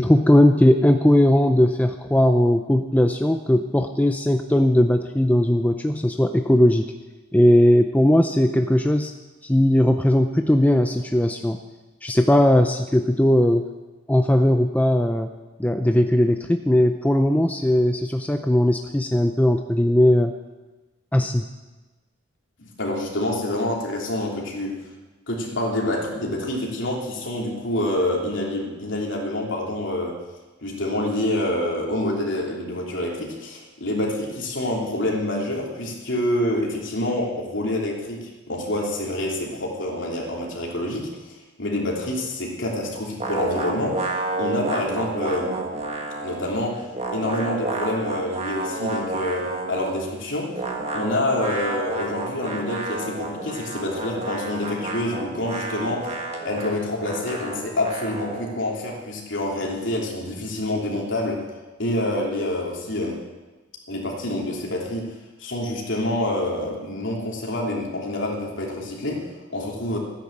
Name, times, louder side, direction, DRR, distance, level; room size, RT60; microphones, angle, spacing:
voice 1, 0.0-6.9 7.3-9.2 9.4-11.6 12.0-13.6 14.1-15.3 15.6-20.3 21.1-21.5, left 1 dB, 5° left, 6 dB, 0.4 m, -18 dB
voice 2, 22.6-24.8 25.3-30.2 30.6-41.1 41.6-45.6 46.2-46.9 47.1-50.5 50.9-56.1 56.4-61.4 61.8-63.2 63.9-70.0, left 1 dB, 65° left, -2 dB, 3.2 m, -27 dB
sound 1, 43.2-46.5 46.7-50.1 50.5-58.6, right 2 dB, 30° right, 1.6 m, -30 dB
13.5 x 9.8 x 7.3 m, 1.2 s
head